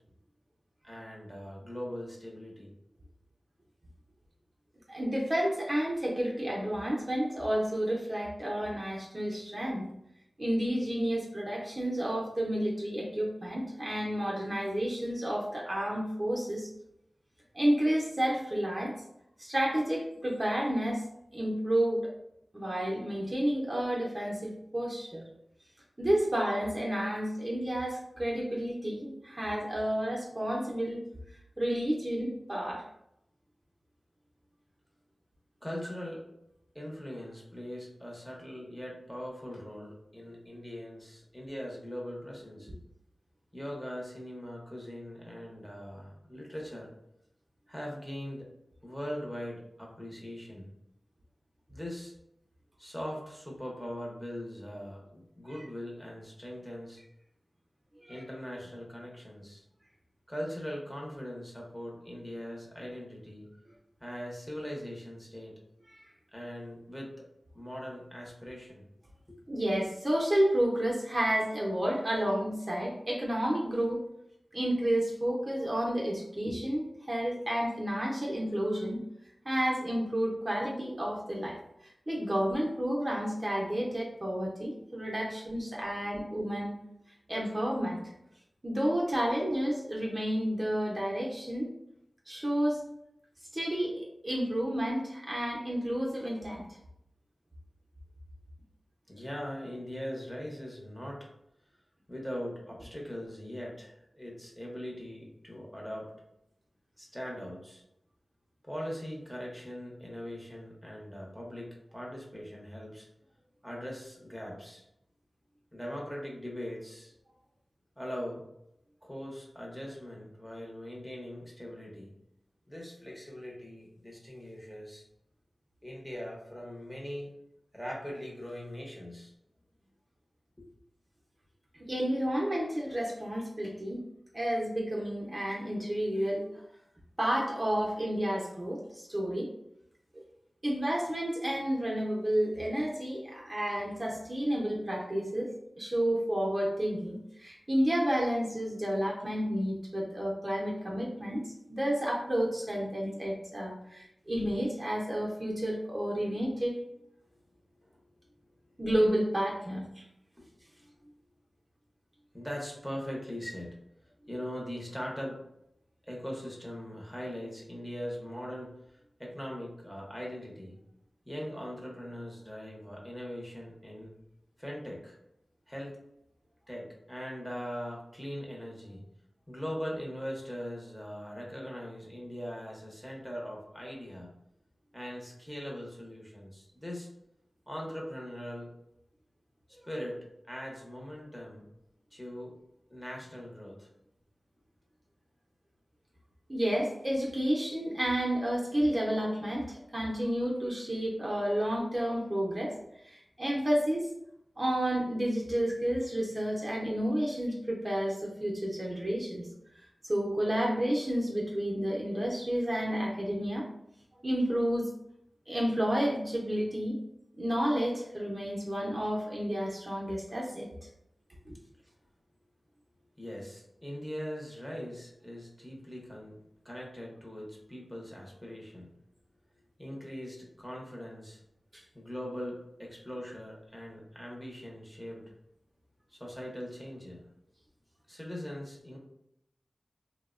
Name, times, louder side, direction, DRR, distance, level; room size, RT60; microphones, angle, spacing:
voice 1, 0.8-2.7 35.6-36.2 36.7-42.7 43.5-46.9 47.7-48.5 48.8-50.7 51.7-52.1 52.8-57.0 58.1-59.6 60.3-63.5 64.0-65.6 66.3-67.1 67.5-68.8 69.3-69.4 83.7-83.8 99.1-101.3 102.1-106.1 107.0-107.8 108.6-113.1 113.6-114.8 115.7-117.1 118.0-118.4 119.0-122.1 122.7-125.0 125.8-127.3 127.7-129.3 130.6-130.7 157.8-157.9 160.4-160.5 162.3-163.8 164.3-165.5 166.0-168.7 169.2-170.8 171.3-174.1 174.6-175.2 175.7-176.0 176.7-179.0 179.5-184.3 184.9-187.1 187.7-188.7 189.9-191.7 192.1-192.5 192.9-193.9 223.2-226.4 226.6-228.9 229.8-231.4 231.9-235.3 236.1-237.3 238.1-239.0, equal, 5° left, -2 dB, 0.7 m, -41 dB
voice 2, 4.9-9.9 10.4-16.7 17.5-18.9 19.4-21.0 21.3-22.1 22.5-25.2 26.0-31.0 31.6-32.8 58.0-58.2 65.9-66.0 69.5-74.0 74.5-79.0 79.4-81.6 81.8-86.7 87.3-88.0 88.6-91.7 92.3-92.8 93.5-96.6 131.7-134.0 134.3-136.6 137.2-139.5 140.1-140.2 140.6-145.5 145.8-156.8 158.8-160.0 196.5-202.8 203.0-204.1 204.6-209.4 210.0-213.7 214.2-214.9 215.5-217.0 217.3-220.7 231.7-231.8, equal, 30° right, -3 dB, 0.6 m, -31 dB
2.8 x 2.0 x 2.4 m, 0.79 s
wide cardioid pair, 55°, 0 cm